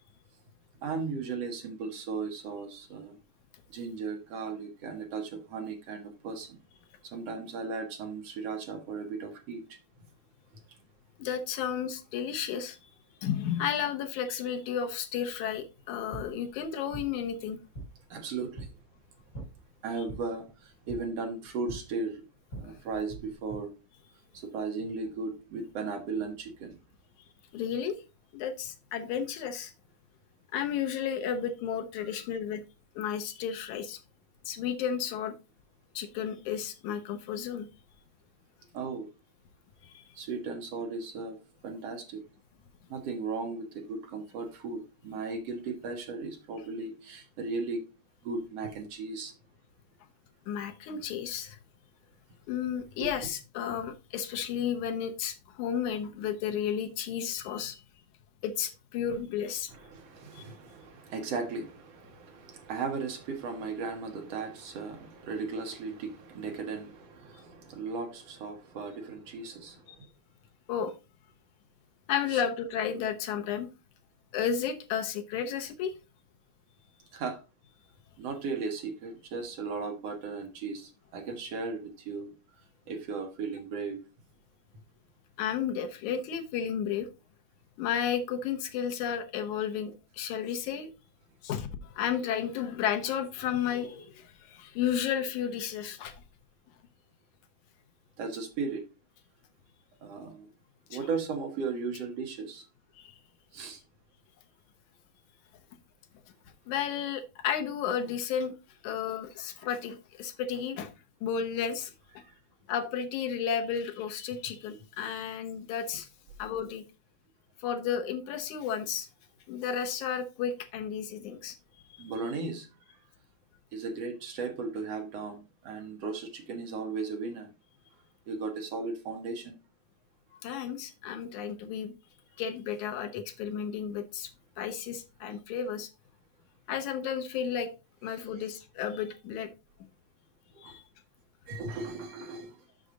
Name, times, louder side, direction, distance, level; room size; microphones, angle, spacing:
voice 1, 0.8-3.2 3.7-6.6 7.0-9.8 18.1-18.7 19.8-22.2 22.6-23.7 24.3-26.8 38.7-39.1 40.2-41.4 41.6-42.2 42.9-47.8 48.2-49.3 53.0-53.1 59.7-70.0 72.3-72.4 77.1-77.4 78.2-82.3 82.9-84.0 98.2-98.8 100.0-100.5 100.9-102.6 103.5-103.8 112.2-112.3 122.0-122.7 123.7-127.5 128.3-129.6 135.3-135.4 140.6-140.8 141.5-142.6, right 4 dB, 60° right, 2.2 m, -36 dB
voice 2, 11.2-12.8 13.2-17.6 27.5-28.0 28.3-29.7 30.5-32.6 33.0-34.0 34.5-35.3 35.9-37.7 39.8-40.0 50.5-51.6 52.5-57.8 58.4-59.7 60.3-60.4 70.7-70.9 72.1-73.7 74.3-75.9 85.4-87.1 87.8-90.9 91.4-96.2 100.9-101.0 103.0-103.2 106.7-108.5 108.8-110.9 111.2-111.9 112.7-116.1 116.4-116.8 117.6-119.1 119.5-121.6 130.4-131.9 132.4-134.3 134.6-135.9 136.7-137.7 138.0-139.5 140.6-140.8, left 8 dB, 85° left, 2.4 m, -33 dB
walking soft ground, 15.8-23.6, right 2 dB, 30° left, 3.9 m, -46 dB
6.6 x 6.4 x 3.8 m
omnidirectional pair, 3.3 m